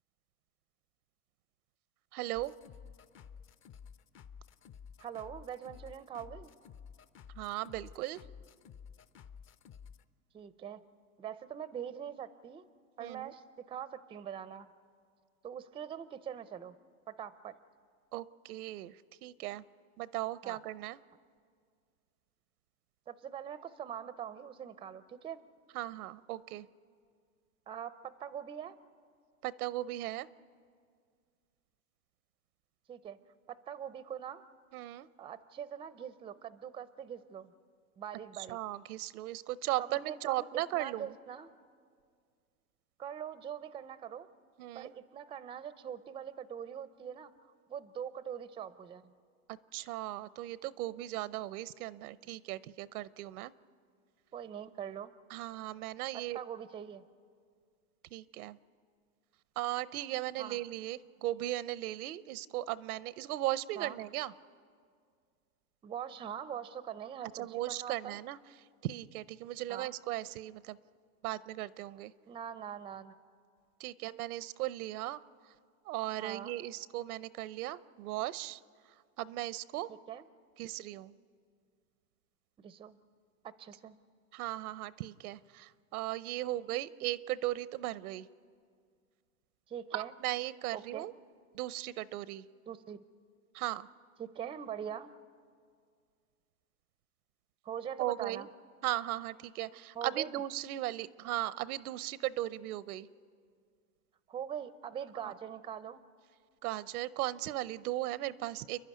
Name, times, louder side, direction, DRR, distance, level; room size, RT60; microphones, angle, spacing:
voice 1, 2.1-2.5 7.4-8.2 13.0-13.3 18.1-19.6 20.0-21.0 25.7-26.7 29.4-30.3 34.7-35.1 38.4-41.1 44.6-44.9 49.5-53.5 55.3-56.4 58.1-58.6 59.6-64.3 67.3-68.4 68.8-70.8 71.2-72.1 73.8-75.2 75.8-78.6 79.2-79.9 80.6-81.1 84.3-88.3 89.9-91.1 91.5-92.5 93.5-93.9 98.0-98.5 98.8-103.1 105.2-105.3 106.6-108.8, right 15 dB, 80° right, 18 dB, 0.7 m, -37 dB
sound 1, 2.3-10.0, left 7 dB, 30° left, 0.6 m, -53 dB
voice 2, 5.0-6.5 10.3-10.8 11.2-12.7 13.0-14.7 15.4-16.8 17.1-17.5 20.4-20.6 23.1-25.4 27.7-28.8 32.9-33.2 33.5-34.5 35.2-37.5 38.0-38.6 39.8-41.5 43.0-44.3 44.7-47.3 47.7-49.1 54.3-55.1 56.1-57.0 60.4-60.6 63.8-64.0 65.8-68.2 69.7-69.9 72.3-73.1 76.2-76.5 79.9-80.2 82.6-83.0 83.4-84.0 89.7-90.1 90.7-91.1 92.7-93.0 94.2-95.1 97.6-98.5 100.0-100.4 104.3-106.0, right 9 dB, 15° right, 15 dB, 0.4 m, -43 dB
29.5 x 11.0 x 9.4 m, 2.1 s
supercardioid pair, 125°, 43 cm